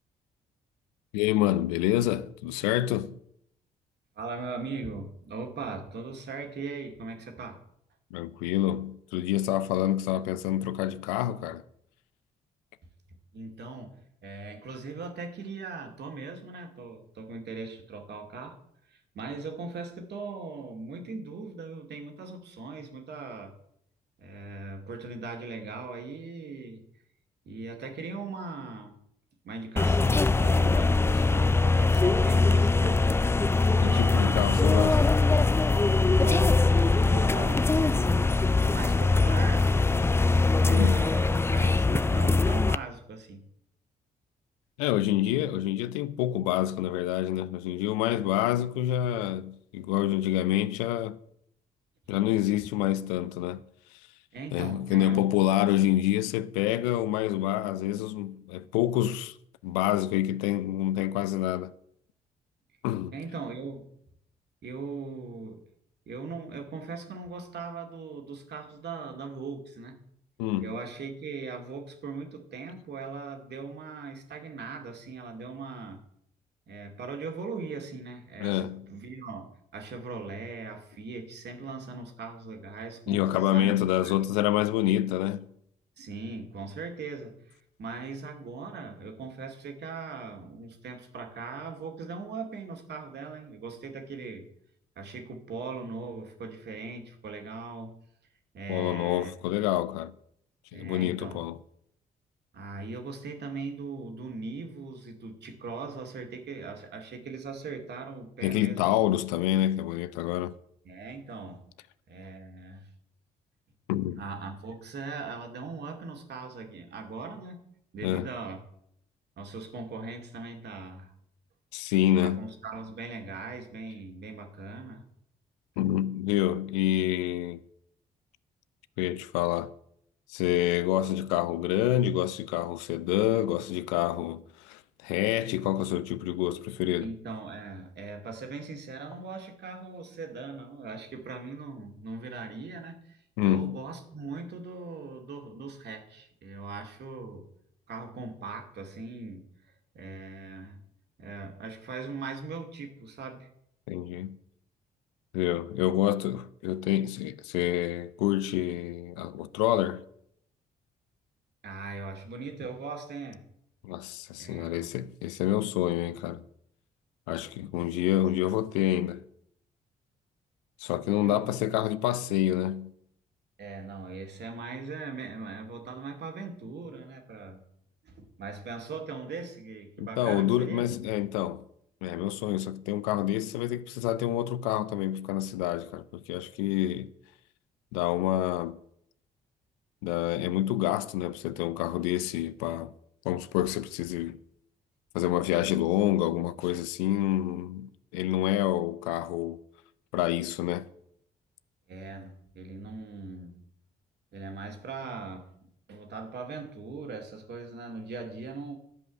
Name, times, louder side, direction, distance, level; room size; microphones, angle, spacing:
voice 1, 1.1-3.2 8.1-11.6 33.8-35.0 40.7-41.1 44.8-51.2 52.1-53.7 54.5-59.3 59.6-61.7 62.8-63.1 70.4-70.8 78.4-78.9 83.1-85.5 98.7-100.1 100.7-101.6 108.4-110.5 113.9-114.2 118.0-118.3 121.7-122.5 125.8-127.6 129.0-129.7 130.3-137.1 143.4-143.8 153.9-154.4 155.3-160.0 163.8-166.4 167.3-169.2 170.8-172.9 180.0-181.6 182.0-187.1 187.9-188.8 190.0-192.9 193.2-194.4 195.1-199.6 200.1-200.9, left 13 dB, 75° left, 0.5 m, -27 dB
voice 2, 4.2-7.6 13.3-18.6 18.9-23.5 24.2-26.8 27.5-28.9 29.4-33.1 33.8-34.6 36.1-40.1 40.6-43.5 52.6-52.7 54.3-55.3 63.1-63.8 64.6-65.6 66.1-70.0 70.6-76.0 76.7-83.7 84.0-84.2 86.0-94.4 95.0-97.9 98.5-99.3 100.7-101.4 102.5-109.1 110.8-111.7 112.1-112.9 114.1-117.7 117.9-118.6 119.4-121.1 122.2-125.0 137.0-147.5 147.9-149.5 149.9-150.8 151.2-153.5 161.6-163.4 164.4-164.9 171.2-171.5 173.6-177.6 178.0-180.8 201.9-203.6 204.3-205.5 205.9-208.8, right 4 dB, 55° right, 2.3 m, -40 dB
sound 1, 29.8-42.8, left 3 dB, 10° left, 0.4 m, -22 dB
12.5 x 5.4 x 7.6 m
hypercardioid pair, 45°, 20 cm